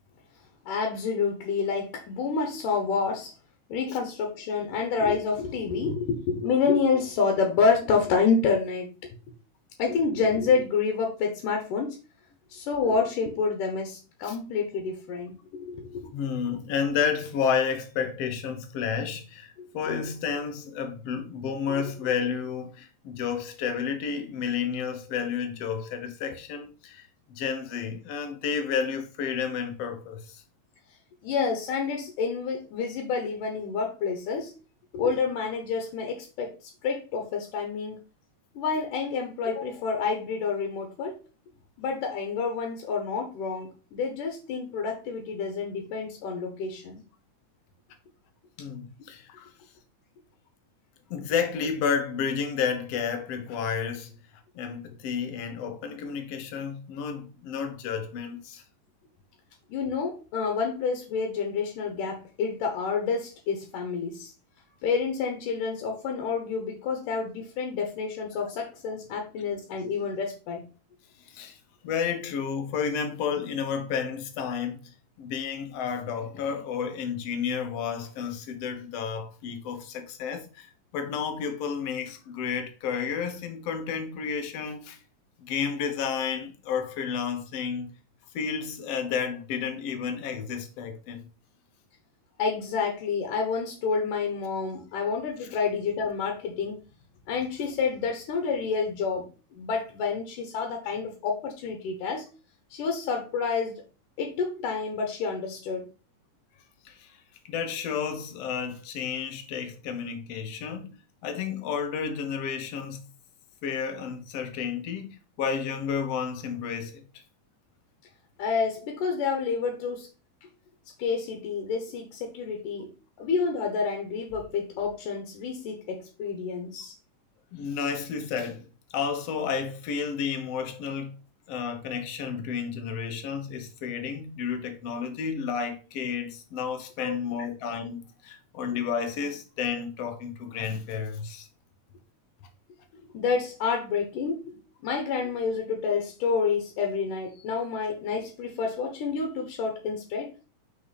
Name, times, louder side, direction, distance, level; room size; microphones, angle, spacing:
voice 1, 0.7-3.3 3.7-9.1 9.8-12.0 12.5-16.1 19.6-20.0 21.7-21.8 31.2-34.5 34.9-38.0 38.6-41.2 41.8-47.0 59.7-64.3 64.8-70.6 92.4-96.8 97.3-99.3 99.5-102.2 102.7-103.8 104.2-105.9 118.4-120.1 121.0-122.9 123.2-126.9 137.0-137.2 143.1-150.3, left 5 dB, 80° left, 2.7 m, -28 dB
voice 2, 16.1-30.4 48.6-49.5 51.1-54.1 54.6-58.6 71.3-71.6 71.8-74.8 75.2-80.7 80.9-85.0 85.4-87.9 88.3-91.3 95.4-95.6 106.9-107.1 107.5-110.9 111.2-113.0 113.6-116.9 127.5-128.6 128.9-131.2 131.5-141.5, left 6 dB, 60° left, 1.9 m, -31 dB
6.3 x 5.4 x 4.1 m
omnidirectional pair, 3.7 m